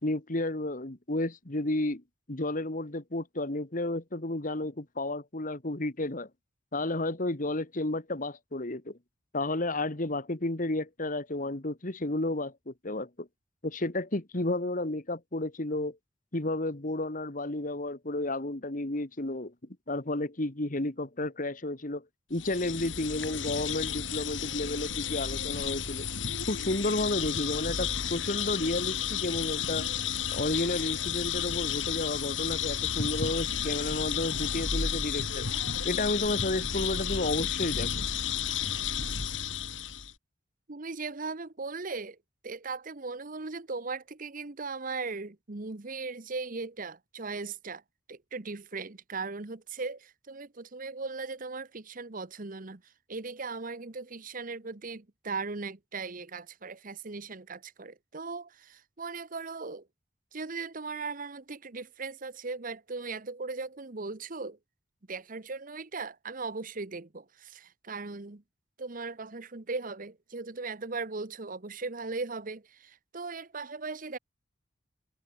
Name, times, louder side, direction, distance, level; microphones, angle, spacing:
voice 1, 0.0-2.0 2.3-6.3 6.7-9.0 9.3-13.3 13.6-16.0 16.3-19.5 19.9-22.0 22.3-26.1 26.5-29.9 30.3-35.5 35.8-37.9, left 2 dB, 45° left, 1.8 m, -32 dB
sound 1, 22.4-40.1, left 8 dB, 85° left, 2.7 m, -32 dB
voice 2, 40.7-42.2 42.4-47.8 48.1-52.8 53.1-59.8 60.3-64.6 65.1-68.4 68.8-74.2, right 4 dB, 45° right, 1.1 m, -38 dB
head